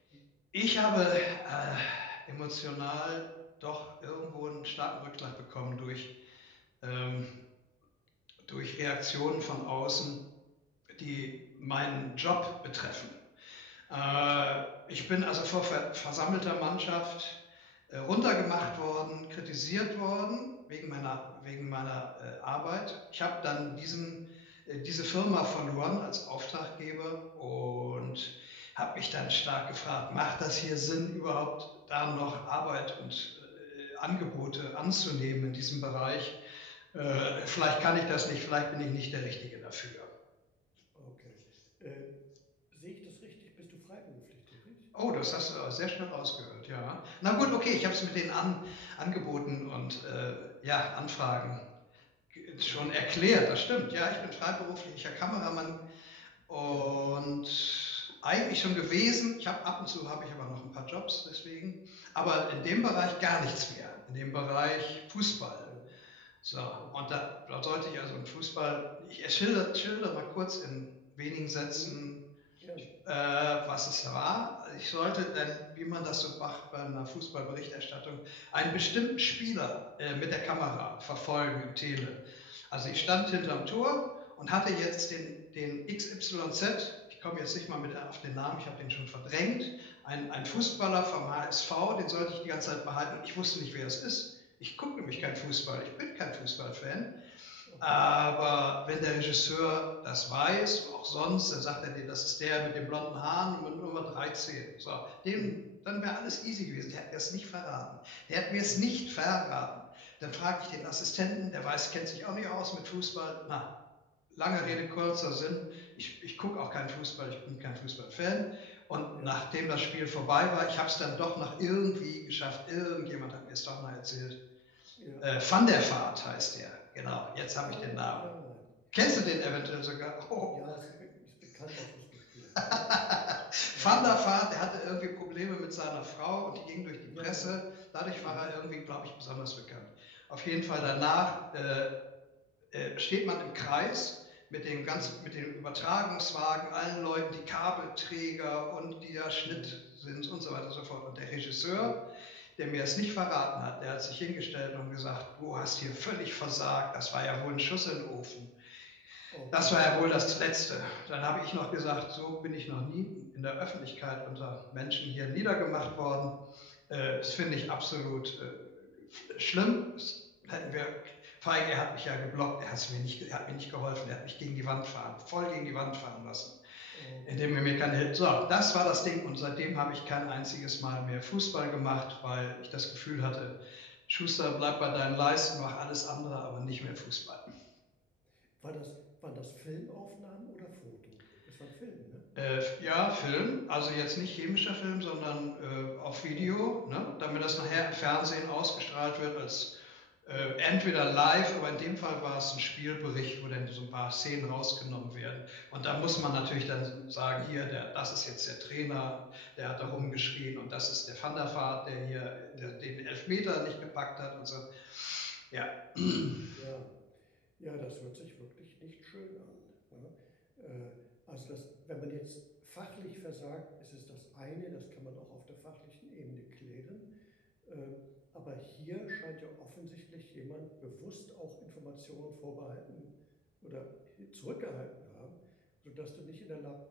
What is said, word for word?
Ich habe, äh, emotional doch irgendwo 'n starken Rückschlag bekommen durch ähm, durch Reaktionen von außen, die meinen Job betreffen. Äh, ich bin also vor ver versammelter Mannschaft, äh, runtergemacht worden, kritisiert worden wegen meiner wegen meiner, äh, Arbeit. Ich habe dann diesen äh, diese Firma verloren als Auftraggeber und habe mich dann stark gefragt: „Macht das hier Sinn, überhaupt da noch Arbeit und, äh, Angebote anzunehmen in diesem Bereich? Äh, vielleicht kann ich das nicht, vielleicht bin ich nicht der Richtige dafür.“ Okay. Äh, sehe ich das richtig? Bist du freiberuflich tätig? Oh, das hast du aber sehr schnell rausgehört, ja. Na gut, okay, ich habe es mit den An Angeboten und, äh, ja, Anfragen g schon erklärt, das stimmt. Ja, ich bin freiberuflicher Kameramann und eigentlich schon gewesen. Ich habe ab und zu habe ich aber noch 'n paar Jobs deswegen, aber in dem Bereich gar nichts mehr, in dem Bereich Fußball. So, und da da sollte ich also im Fußball ich schilder schildere mal kurz in wenigen Sätzen, äh, was es war. Ich sollte dann, wie man das so macht bei 'ner Fußballberichterstattung, einen bestimmten Spieler, äh, mit der Kamera verfolgen im Tele. Also, ich stand hinterm Tor und hatte jetzt den den X Y Z, ich komme jetzt nicht mal mit auf den Namen, ich habe den schon verdrängt, ein ein Fußballer vom H S V, den sollte ich die ganze Zeit behalten. Ich wusste nicht, wer es ist. Ich gucke nämlich keinen Fußball, ich bin kein Fußballfan. Aber wenn der Regisseur das weiß, auch sonst, dann sagt er dir: „Das ist der mit den blonden Haaren und Nummer dreizehn.“ So, dem dann wäre alles easy gewesen. Der hat mir's nicht verraten. Der hat mir's nicht verraten. Dann frage ich den Assistenten, der weiß kennt sich auch nicht aus mit Fußball. Na, lange Rede, kurzer Sinn, ich ich gucke auch keinen Fußball, ich bin kein Fußballfan. Und nachdem das Spiel vorbei war, ich habe es dann doch noch irgendwie geschafft, irgendjemand hat mir's doch mal erzählt. Ja. Äh, Van der Vaart heißt der, genau, jetzt habe ich den Namen. Ja. Kennst du den eventuell sogar? Oh. Ja, ist bekannt auf Van der Vaart, der hatte irgendwie Probleme mit seiner Frau und die ging durch die Presse. Dadurch war er irgendwie, glaube ich, besonders bekannt. Auf jeden Fall danach äh, äh, steht man im Kreis mit den ganzen, mit den Übertragungswagen, allen Leuten, die Kabelträger und die da Schnitt sind und so weiter und so fort. Und der Regisseur, der mir es nicht verraten hat, der hat sich hingestellt und gesagt: „Du hast hier völlig versagt, das war ja wohl ein Schuss in den Ofen. Das war ja wohl das Letzte.“ Dann habe ich noch gesagt: „So bin ich noch nie in der Öffentlichkeit unter Menschen hier niedergemacht worden. Äh, das finde ich absolut äh, schlimm. Das hätten wir, Feige hat mich ja geblockt, er, hat's mir nicht, er hat mir nicht geholfen, er hat mich gegen die Wand fahren, voll gegen die Wand fahren lassen. Indem er mir keine Hilfe. So, das war das Ding und seitdem habe ich kein einziges Mal mehr Fußball gemacht, weil ich das Gefühl hatte: „Schuster, bleib bei deinen Leisten, mach alles andere, aber nicht mehr Fußball.“ War das, waren das Filmaufnahmen oder Foto? Das war Film, ne? Äh, ja, Film, also jetzt nicht chemischer Film, sondern äh, auf Video, ne? Damit das nachher im Fernsehen ausgestrahlt wird als äh, entweder live, aber in dem Fall war es ein Spielbericht, wo dann so ein paar Szenen rausgenommen werden. Und da muss man natürlich dann sagen: „Hier, der, das ist jetzt der Trainer, der hat da rumgeschrien und das ist der Van der Vaart, der hier der, den Elfmeter nicht gepackt hat“ und so. Ja. Ja. Ja, das hört sich wirklich nicht schön an. Ja? Also das, wenn man jetzt fachlich versagt, ist es das eine, das kann man auch auf der fachlichen Ebene klären. Aber hier scheint ja offensichtlich jemand bewusst auch Informationen vorbehalten oder zurückgehalten haben, sodass du nicht in der Lage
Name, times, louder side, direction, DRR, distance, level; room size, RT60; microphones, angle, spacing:
voice 1, 0.5-3.3 3.6-7.4 8.5-10.2 11.0-14.6 14.9-31.5 31.9-40.1 44.9-51.6 51.9-52.0 52.3-65.7 66.0-70.8 71.2-72.2 73.1-84.0 84.4-86.9 87.2-94.2 94.6-105.5 105.9-109.6 109.9-113.7 114.4-124.4 124.8-125.0 125.2-128.2 128.9-130.5 131.7-131.9 132.3-137.6 137.9-141.9 142.7-170.1 170.4-170.9 171.2-187.6 192.4-215.7 215.9-216.6, left 5 dB, 75° left, 2 dB, 0.5 m, -34 dB
voice 2, 11.1-11.4 14.0-14.2 21.0-21.4 23.7-24.0 28.0-28.2 40.9-42.1 42.7-44.9 47.4-47.6 52.6-52.9 56.6-57.0 62.5-62.6 65.6-65.9 66.8-67.2 71.7-72.0 72.6-72.9 82.9-83.2 87.7-88.0 90.4-90.7 95.0-95.4 97.7-98.1 105.3-105.6 108.7-108.9 110.7-110.9 114.6-114.8 119.1-119.3 125.0-125.2 127.6-128.6 129.1-129.5 130.5-132.9 133.6-134.2 137.1-137.5 138.1-138.5 140.7-141.0 144.9-145.2 149.5-149.8 151.7-152.0 159.3-159.8 167.1-167.3 170.6-170.8 176.9-177.6 183.2-183.5 188.3-188.9 189.2-192.2 196.3-196.5 197.5-197.8 200.3-200.6 209.8-210.3 212.5-213.0 216.5-220.9 221.3-228.0 228.3-233.1 233.6-236.7, equal, 5° left, 0 dB, 0.5 m, -48 dB
2.6 x 2.4 x 2.6 m, 1.0 s
cardioid pair, 90°, 20 cm